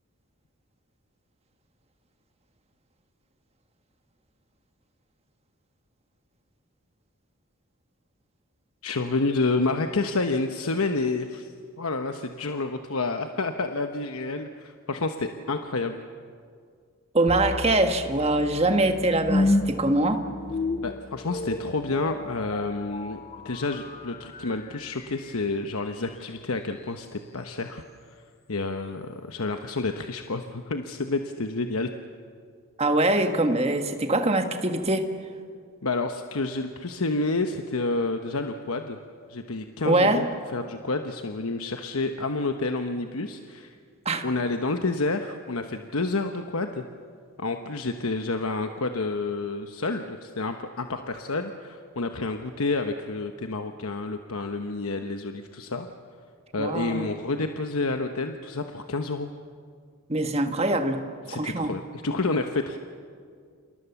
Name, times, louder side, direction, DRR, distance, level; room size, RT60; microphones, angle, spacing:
voice 1, 8.8-16.0 20.8-23.2 23.4-27.8 28.5-31.9 35.8-39.0 39.3-40.3 40.5-43.7 44.2-46.8 47.4-55.9 56.5-59.3 61.3-62.8, left 3 dB, 70° left, 6 dB, 1.0 m, -29 dB
voice 2, 17.1-20.2 32.8-35.1 39.8-40.3 44.0-44.3 56.6-57.1 60.1-61.1 61.3-61.7, right 2 dB, 25° right, 6 dB, 1.5 m, -23 dB
sound 1, 17.3-26.4, left 2 dB, 30° left, 0.6 m, -32 dB
29.5 x 27.0 x 7.0 m, 2.1 s
head